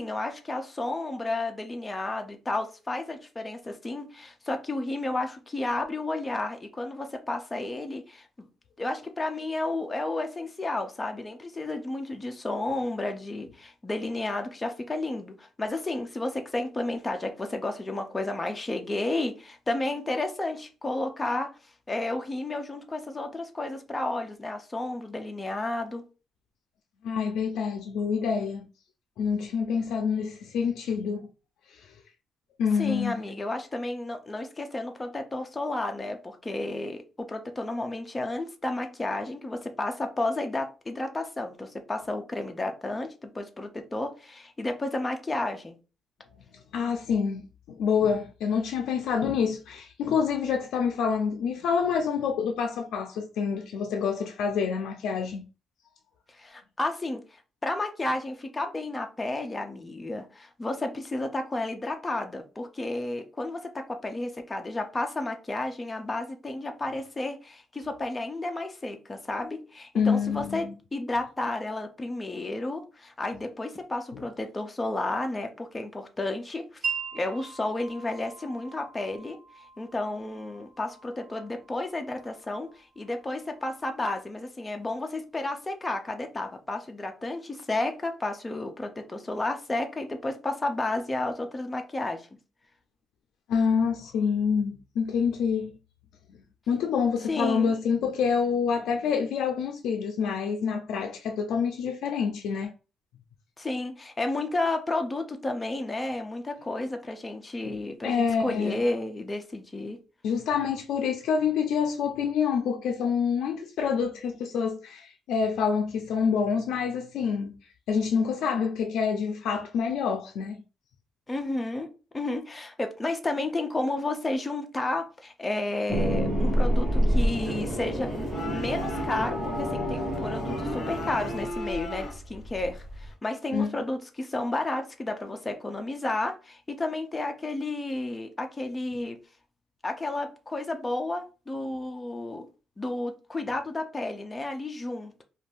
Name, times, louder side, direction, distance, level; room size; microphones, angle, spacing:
voice 1, 0.0-8.5 8.8-21.5 21.9-26.0 32.8-45.8 56.3-79.4 79.8-92.3 97.3-97.8 103.6-110.0 121.3-121.9 122.1-128.1 128.5-139.2 139.8-142.5 142.8-145.2, left 2 dB, 15° left, 0.3 m, -32 dB
voice 2, 27.0-28.7 29.2-31.3 31.7-31.9 32.6-33.2 46.7-55.5 69.9-70.7 93.5-95.7 96.7-102.7 107.6-107.7 108.0-108.8 110.2-117.6 117.9-120.6 133.5-133.7, left 6 dB, 90° left, 0.3 m, -27 dB
Wind chime, 76.8-84.5, right 6 dB, 55° right, 1.1 m, -41 dB
sound 1, 125.9-131.5, equal, 20° right, 1.1 m, -27 dB
sound 2, 127.2-133.1, left 1 dB, 40° left, 0.7 m, -38 dB
2.5 x 2.2 x 3.4 m
cardioid pair, 165°, 0 cm